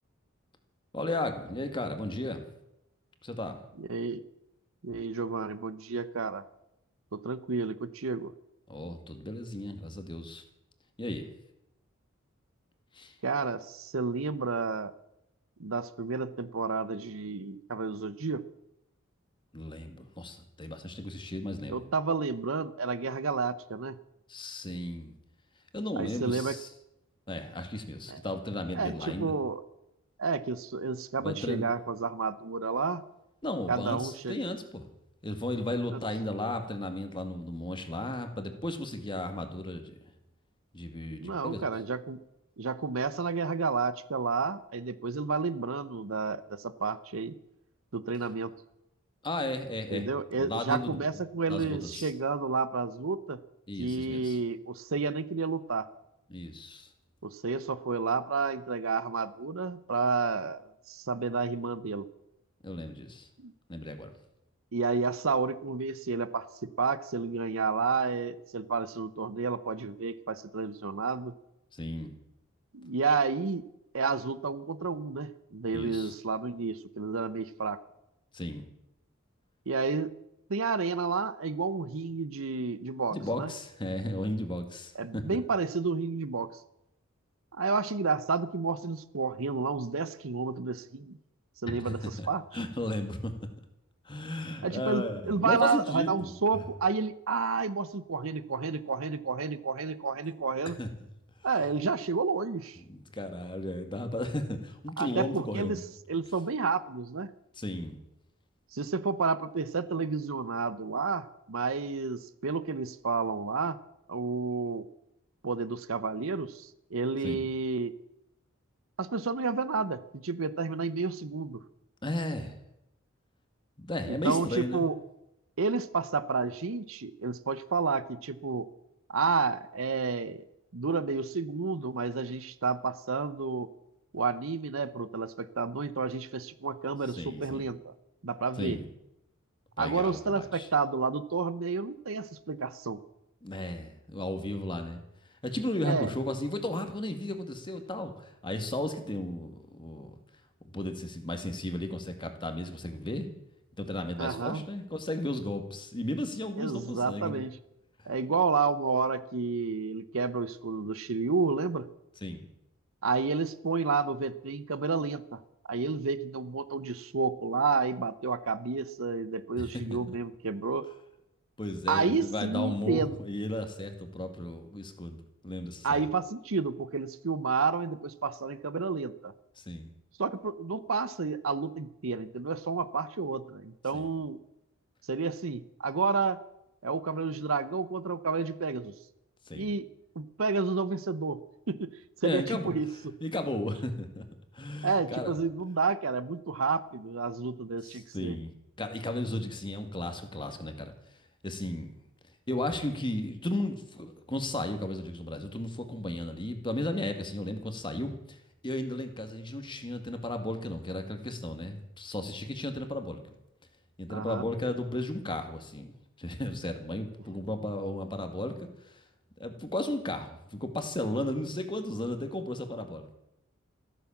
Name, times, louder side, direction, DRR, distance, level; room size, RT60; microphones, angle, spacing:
voice 1, 0.9-2.5 3.2-3.6 8.7-10.4 11.0-11.3 12.9-13.2 19.5-21.8 24.3-25.1 25.7-26.7 27.3-29.3 31.2-31.6 33.4-34.9 35.2-40.0 40.7-41.6 49.2-50.1 50.3-51.0 51.5-52.1 53.7-54.4 56.3-56.9 62.6-63.3 63.7-64.1 71.7-72.2 75.7-76.2 78.3-78.7 83.1-85.2 91.7-92.3 92.5-93.4 94.0-96.6 100.8-100.9 102.9-105.8 107.6-108.0 117.2-117.4 122.0-122.6 123.8-124.9 137.2-137.7 138.6-138.9 139.8-140.7 143.4-145.0 145.3-150.2 150.6-153.3 153.8-157.5 158.0-158.1 162.2-162.4 169.6-169.8 171.6-176.1 179.6-179.9 183.9-184.1 189.5-189.7 192.2-192.7 193.2-194.3 194.5-195.3 197.8-198.5 198.8-200.9 201.4-201.9 202.5-213.2 214.0-215.9 216.2-219.0 219.4-223.1, left 1 dB, 25° left, 7 dB, 1.9 m, -35 dB
voice 2, 3.8-4.2 4.8-6.4 7.1-8.3 13.2-14.9 15.6-18.4 21.7-24.0 26.0-26.6 28.1-28.2 28.7-29.6 30.2-33.0 33.7-34.4 35.9-36.0 41.2-42.2 42.6-47.4 47.9-48.5 49.9-53.4 53.8-55.9 57.2-60.6 60.9-62.1 63.4-63.5 64.7-71.3 72.7-73.6 73.9-77.8 79.7-80.1 80.5-83.5 84.9-86.6 87.5-91.2 91.6-92.4 94.6-100.8 101.4-102.8 105.0-105.8 106.1-107.3 108.7-113.8 114.1-114.9 115.4-117.9 119.0-121.6 124.1-125.0 125.6-128.7 129.1-130.5 130.7-133.7 134.1-137.9 138.2-138.8 139.8-143.0 145.8-146.1 154.2-154.6 156.6-157.6 158.1-161.9 163.0-165.4 165.7-170.9 171.9-173.2 175.8-179.3 180.2-184.4 185.1-186.4 186.8-188.9 189.5-189.9 190.2-191.4 191.7-191.9 192.2-192.9 194.8-198.4 214.1-214.4, right 4 dB, 80° right, 16 dB, 0.8 m, -30 dB
14.5 x 13.5 x 7.3 m, 0.84 s
head